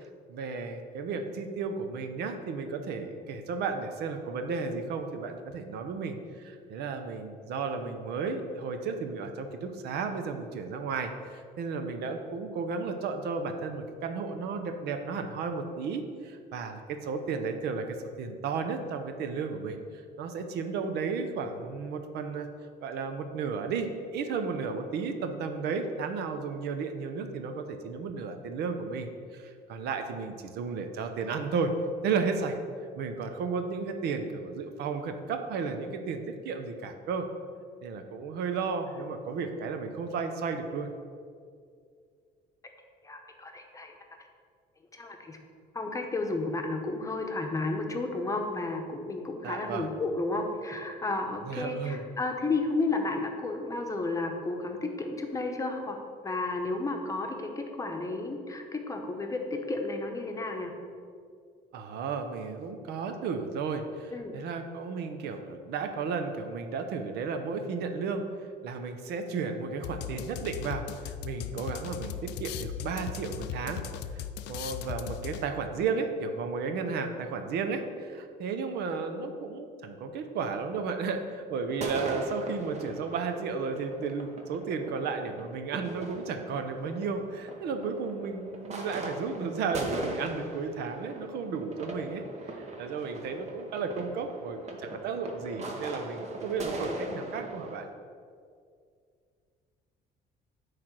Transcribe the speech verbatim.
Về cái việc chi tiêu của mình nhá, thì mình có thể kể cho bạn để xem là có vấn đề gì không thì bạn có thể nói với mình. Đấy là mình do là mình mới hồi trước thì mình ở trong ký túc xá, bây giờ mình chuyển ra ngoài, nên là mình đã cũng cố gắng là chọn cho bản thân một cái căn hộ nó đẹp đẹp, nó hẳn hoi một tí. Và cái số tiền đấy thường là cái số tiền to nhất trong cái tiền lương của mình, nó sẽ chiếm đâu đấy khoảng một phần, à, gọi là, một nửa đi, ít hơn một nửa một tí, tầm tầm đấy. Tháng nào dùng nhiều điện, nhiều nước thì nó có thể chiếm đến một nửa tiền lương của mình. Còn lại thì mình chỉ dùng để cho tiền ăn thôi, thế là hết sạch. Mình còn không có những cái tiền, kiểu, dự phòng khẩn cấp hay là những cái tiền tiết kiệm gì cả cơ, nên là cũng hơi lo, nếu mà có việc cái là mình không xoay xoay được luôn. Vậy thì, à, mình có thể thấy là tính chắc là cái phong cách tiêu dùng của bạn nó cũng hơi thoải mái một chút, đúng không? Và cũng mình cũng khá Dạ là hưởng vâng. thụ, đúng không? Ờ, ô Dạ vâng. Ờ, thế thì không biết là bạn đã cố bao giờ là cố gắng tiết kiệm trước đây chưa? Hoặc và nếu mà có thì cái kết quả đấy kết quả của cái việc tiết kiệm này nó như thế nào nhỉ? Ờ, mình cũng có thử rồi. Đấy Ừm. là có mình, kiểu, đã có lần, kiểu, mình đã thử đấy là mỗi khi nhận lương là mình sẽ chuyển một cái khoản tiền nhất định vào. Mình cố gắng là mình tiết kiệm được ba triệu một tháng, ờ, vào một cái tài khoản riêng ấy, kiểu, vào một cái ngân hàng tài khoản riêng ấy. Thế nhưng mà nó cũng chẳng có kết quả lắm đâu bạn ạ. Bởi vì là sau khi mà chuyển xong ba triệu rồi thì tiền số tiền còn lại để mà mình ăn nó cũng chẳng còn được bao nhiêu. Thế là cuối cùng mình lại phải rút nó ra để mình ăn đến cuối tháng ấy, nó không đủ cho mình ấy. Làm cho mình thấy nó cũng khá là công cốc rồi cũng chẳng có tác dụng gì, nên là mình cũng không biết là có cách nào khác không hả bạn?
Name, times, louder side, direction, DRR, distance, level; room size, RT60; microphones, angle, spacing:
voice 1, 0.0-22.5 22.8-31.7 32.0-32.6 33.0-37.3 37.8-40.9 49.4-49.9 51.4-52.0 61.7-68.2 68.6-73.8 74.1-74.2 74.5-97.9, right 5 dB, 75° right, 7 dB, 0.7 m, -33 dB
voice 2, 43.0-43.9 44.9-45.4 45.7-56.0 56.2-60.7 64.1-64.3, left 2 dB, 20° left, 3 dB, 0.9 m, -32 dB
sound 1, 69.8-75.7, left 9 dB, 85° left, 0.4 m, -38 dB
sound 2, 81.7-97.8, right 2 dB, 40° right, 1.1 m, -40 dB
8.5 x 3.3 x 6.0 m, 2.2 s
cardioid pair, 110°, 17 cm